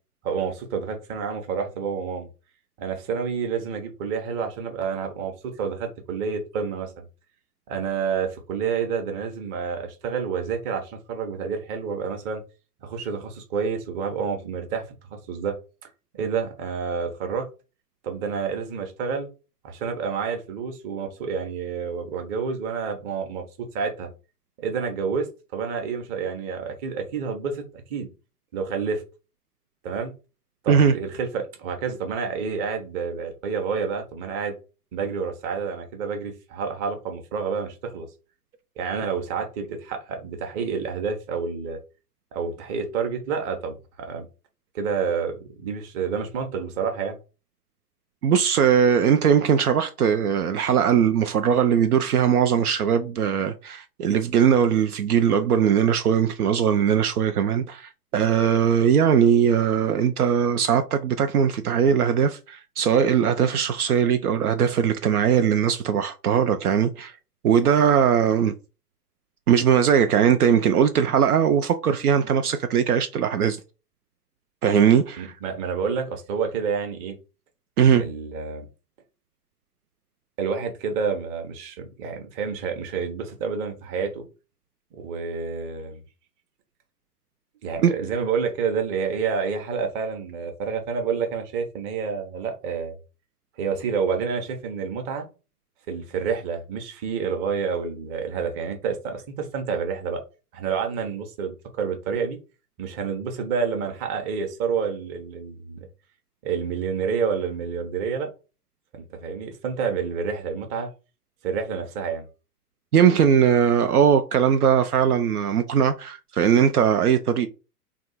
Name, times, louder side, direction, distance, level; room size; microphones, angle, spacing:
voice 1, 0.2-2.3 2.8-7.1 7.7-12.4 12.8-14.8 15.1-15.6 16.1-17.5 18.0-19.3 19.6-24.1 24.6-28.1 28.5-29.0 29.8-30.1 30.6-34.5 34.9-38.1 38.8-41.8 42.3-44.3 44.7-47.2 75.2-77.1 78.0-78.7 80.4-84.2 84.9-86.0 87.6-93.0 93.6-95.3 95.9-100.2 100.5-102.4 102.8-105.9 106.4-108.3 108.9-110.9 111.4-112.3, right 6 dB, 25° right, 0.8 m, -29 dB
voice 2, 48.2-67.1 67.4-68.5 69.5-73.6 74.6-75.3 77.8-78.1 87.8-87.9 112.9-117.5, right 8 dB, 65° right, 0.6 m, -20 dB
3.5 x 2.3 x 4.1 m
figure-of-eight pair, 110°, 47 cm